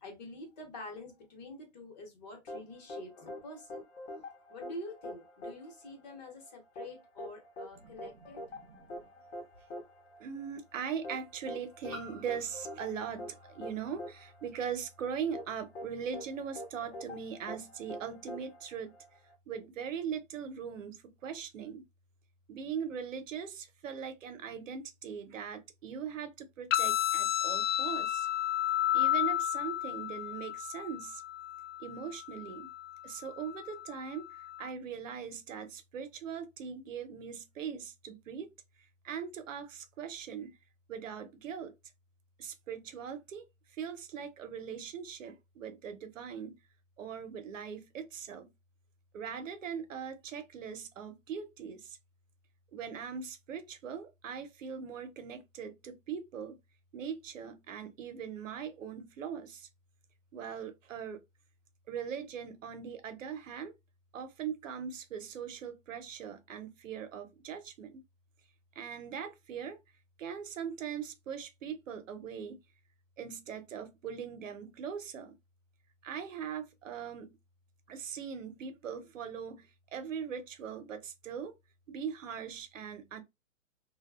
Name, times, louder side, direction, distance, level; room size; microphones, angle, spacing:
voice 1, 0.0-3.8 4.5-8.4, left 1 dB, 35° left, 1.0 m, -47 dB
sound 1, 2.5-19.3, left 1 dB, 60° left, 0.9 m, -45 dB
voice 2, 7.8-8.9 10.2-18.9 19.5-21.8 22.5-28.3 28.9-31.2 31.8-32.7 33.0-34.3 34.6-38.5 39.0-40.5 40.9-41.8 42.4-43.4 43.7-46.6 47.0-48.5 49.1-52.0 52.7-56.6 56.9-59.7 60.3-61.2 61.9-63.7 64.1-68.0 68.8-69.8 70.2-72.6 73.2-75.3 76.0-77.4 77.9-81.5 81.9-83.2, right 7 dB, 80° right, 0.8 m, -40 dB
Inside piano tap contact mic, 8.0-8.1 9.7-9.8 11.9-14.4, equal, 15° right, 0.5 m, -52 dB
sound 2, 26.7-34.7, left 12 dB, 85° left, 0.5 m, -33 dB
2.7 x 2.3 x 2.2 m
hypercardioid pair, 170°, 38 cm